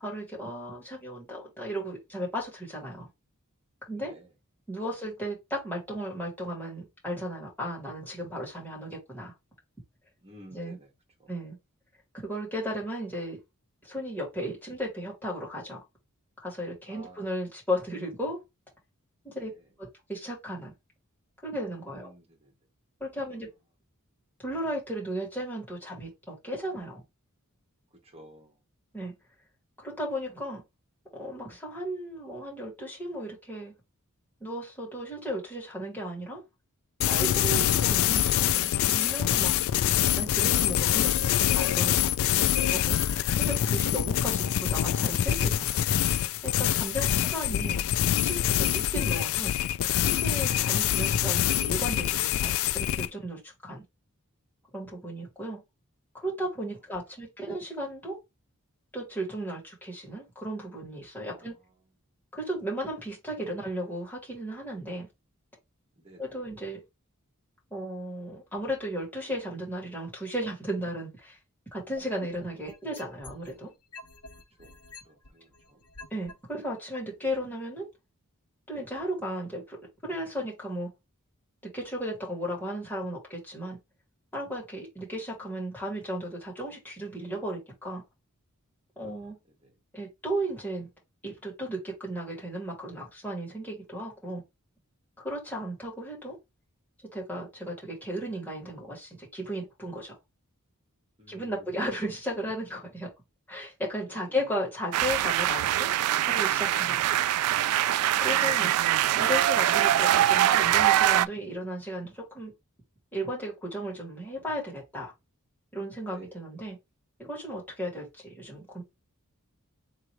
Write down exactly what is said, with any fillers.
바로 이렇게 '어 잠이 온다, 온다.' 이러고 잠에 빠져들잖아요. 근데 네. 누웠을 때 딱 말똥말똥하면 알잖아요. '아 나는 지금 바로 잠이 안 오겠구나.' 음 이제 네네. 그쵸. 네. 그걸 깨달으면 인제 손이 옆에 침대 옆에 협탁으로 가죠. 가서 이렇게 아. 핸드폰을 집어 들고 인제 네. 뭐 보기 시작하는 그렇게 되는 거예요. 음 네네네. 그렇게 하면 이제 아. 블루라이트를 눈에 쬐면 또 잠이 또 깨잖아요. 그쵸. 네. 그러다 보니까 어 막상 한 뭐 한 열두 시 뭐 이렇게 누웠어도 실제 열두 시에 자는 게 아니라 새벽 두 시 넘어까지 자다가 잘 때도 있고 그러니까 잠자는 시간이 일찍 일어나서 충분히 잠이 들 시간이 일관되지 못한 결정저축한 그런 부분이 있고요. 그러다 보니까 아침에 깨는 시간도 또 들쭉날쭉해지는 그런 부분이 있어요. 약간 아. 그래도 웬만하면 비슷하게 일어나려고 하기는 하는데 그래도 네네. 인제 어 아무래도 열두 시에 잠든 날이랑 두 시에 잠든 날은 같은 시간에 일어나기가 힘들잖아요 아무래도. 그쵸, 그쵸. 당연하죠. 예. 그래서 아침에 늦게 일어나면은 또 이제 하루가 인제 프리 프리랜서니까 뭐 늦게 출근했다고 뭐라고 하는 사람은 없겠지만 하루가 이렇게 늦게 시작하면 다음 일정들도 다 쪼금씩 뒤로 밀려 버리니까 어 네네. 예 또 인제 일도 또 늦게 끝나게 되는 막 그런 악순환이 생기기도 하고 그렇지 않다고 해도 이제 제가 제가 되게 게으른 인간이 된 것 같이 이제 기분이 나쁜 거죠. 기분 나쁘게 음. 하루를 시작을 하는 거예요. 약간 자괴과 자괴감을 안고 하루를 시작하는 시간도 일어나는 시간도 쪼끔 일관되게 고정을 좀 해 봐야 되겠다 이런 생각이 네. 드는데 이걸 좀 어떻게 해야 될지 요즘 고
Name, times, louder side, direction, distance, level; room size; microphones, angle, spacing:
voice 1, 0.0-3.1 3.9-4.1 4.7-9.3 10.5-10.8 11.3-11.6 12.2-13.4 13.8-15.8 16.4-18.4 19.2-19.5 19.8-20.7 21.4-22.1 23.0-23.5 24.4-27.0 28.9-29.1 29.8-30.6 31.1-33.7 34.4-36.4 37.0-39.5 40.2-42.1 42.7-45.8 46.4-47.8 48.3-49.5 50.2-53.8 54.7-55.6 56.2-58.2 58.9-61.6 62.3-65.1 66.2-66.8 67.7-71.4 71.7-73.7 76.1-77.9 78.7-79.8 80.0-80.9 81.7-83.8 84.3-88.0 89.0-89.4 89.9-90.9 91.2-94.4 95.2-96.4 97.1-100.1 101.3-103.1 103.5-105.9 106.2-107.0 108.2-108.7 109.1-112.5 113.1-115.1 115.7-116.8 117.2-118.8, equal, 10° left, 2.4 m, -35 dB
voice 2, 3.9-4.3 4.9-5.0 10.2-10.9 11.2-11.4 16.8-17.3 19.3-19.7 21.8-22.5 23.2-23.4 28.0-28.6 47.4-47.5 61.3-61.7 66.0-66.4 74.6-74.8 75.0-75.8 89.0-89.8 101.2-101.7 102.0-102.1 104.1-104.6 116.0-116.3, right 1 dB, 30° right, 1.8 m, -54 dB
sound 1, 37.0-53.1, left 11 dB, 65° left, 0.3 m, -25 dB
sound 2, 72.0-73.5 73.9-76.3 76.9-77.0, left 2 dB, 85° left, 1.0 m, -47 dB
Orchestra Pit Perspective End Applause, 104.9-111.3, right 12 dB, 80° right, 0.3 m, -23 dB
3.6 x 3.0 x 4.6 m
head